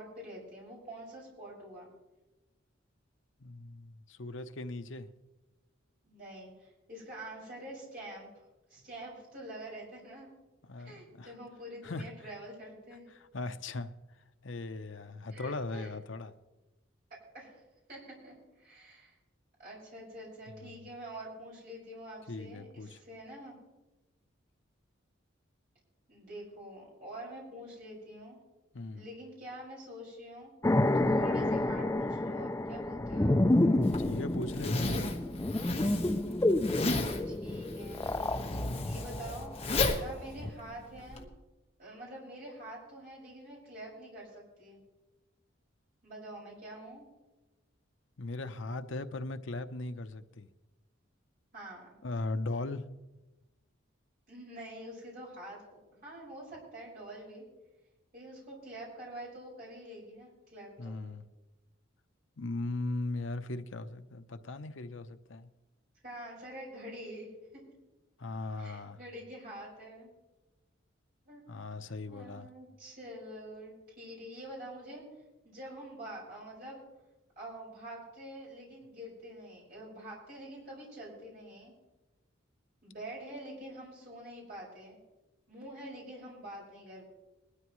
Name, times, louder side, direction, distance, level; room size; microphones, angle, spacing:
voice 1, 0.0-1.9 6.0-8.3 8.7-10.3 10.8-13.0 15.3-15.9 17.3-17.6 17.9-19.2 19.6-23.5 26.1-28.4 28.9-30.5 31.0-33.4 37.3-38.1 38.8-39.5 39.9-41.2 41.8-44.8 46.0-47.0 51.5-51.9 54.3-55.6 56.0-57.5 58.1-61.0 66.0-67.6 68.6-70.1 71.2-71.5 72.1-75.0 75.4-76.8 77.4-81.7 82.8-85.0 85.5-87.1, right 1 dB, 45° right, 5.6 m, -46 dB
voice 2, 3.4-5.1 10.6-11.3 11.8-12.1 13.3-13.9 14.4-16.3 20.6-20.8 22.3-23.0 28.7-29.1 33.6-35.1 48.2-50.5 52.0-52.8 60.8-61.2 62.4-65.5 68.2-69.0 71.5-72.5, left 2 dB, 70° left, 0.7 m, -38 dB
sound 1, 30.6-40.1 40.4-40.5, left 1 dB, 15° left, 0.4 m, -29 dB
Zipper (clothing), 33.8-41.2, left 2 dB, 30° left, 1.4 m, -34 dB
21.0 x 13.0 x 3.1 m
head